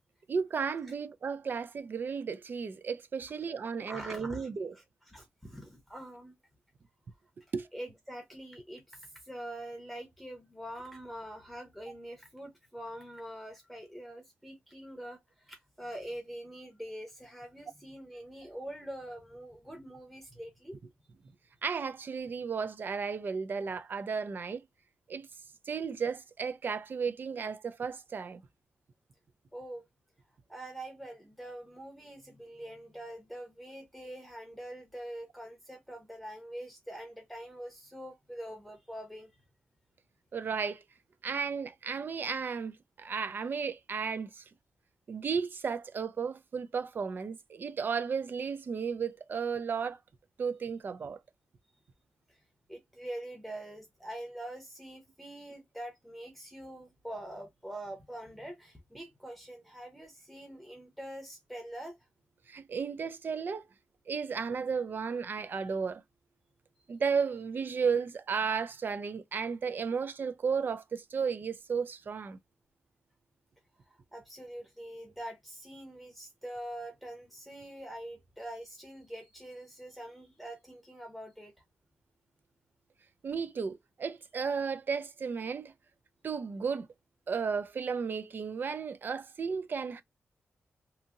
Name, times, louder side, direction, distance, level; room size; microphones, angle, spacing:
voice 1, 0.3-4.7 7.5-7.7 21.6-24.6 25.1-25.3 25.7-28.4 40.3-40.8 41.2-44.4 45.1-50.0 50.4-51.2 62.5-63.6 64.1-66.0 66.9-72.4 83.2-85.7 86.2-86.9 87.3-90.0, right 5 dB, 50° right, 0.4 m, -34 dB
voice 2, 3.9-4.5 4.7-6.4 7.7-20.8 29.5-29.8 30.5-39.3 52.3-52.4 52.7-61.9 73.9-81.5, right 1 dB, ahead, 0.8 m, -44 dB
2.8 x 2.6 x 2.5 m
wide cardioid pair, 105°, 4 cm